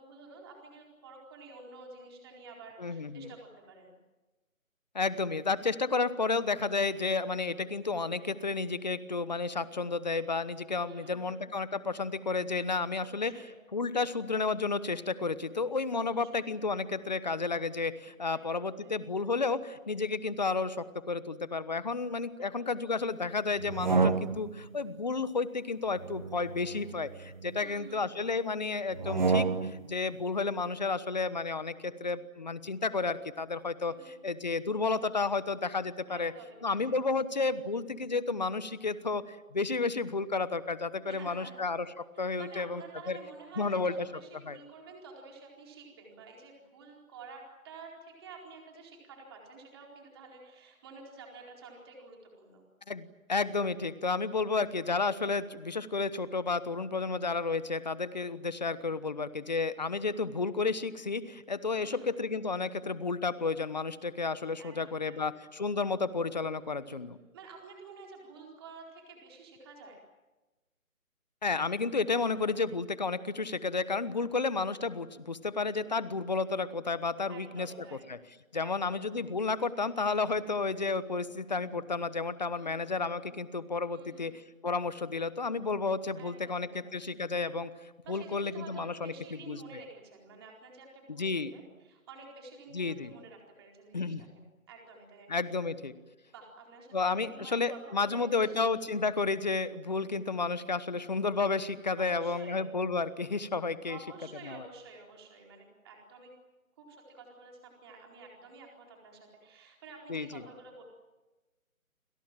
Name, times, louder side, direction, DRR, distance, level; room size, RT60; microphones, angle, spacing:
voice 1, 0.0-4.0 6.2-6.3 10.9-11.4 13.0-13.6 15.9-16.5 18.2-19.0 22.4-22.8 27.6-28.3 33.9-34.2 36.1-36.9 41.0-41.6 42.1-52.6 61.8-62.3 64.6-65.4 66.8-70.0 77.3-78.1 78.6-79.2 82.5-83.0 83.9-84.4 86.2-86.9 88.0-94.3 94.7-95.7 96.3-98.6 102.0-102.7 103.9-106.3 106.8-110.8, right 4 dB, 20° right, 0 dB, 4.3 m, -51 dB
voice 2, 2.8-3.3 4.9-13.3 13.7-36.3 36.6-41.9 42.2-43.2 43.6-44.1 44.4-44.6 52.9-67.2 71.4-77.7 78.1-78.2 78.5-89.6 91.1-91.5 92.7-93.1 93.9-94.2 95.3-95.9 96.9-104.0 104.5-104.6 110.1-110.4, left 4 dB, 30° left, 15 dB, 1.1 m, -32 dB
iron hinge creak, 23.6-24.7 25.9-27.6 28.9-29.9, right 4 dB, 35° right, 1.0 m, -30 dB
30.0 x 23.0 x 7.6 m, 1.1 s
figure-of-eight pair, 170°, 41 cm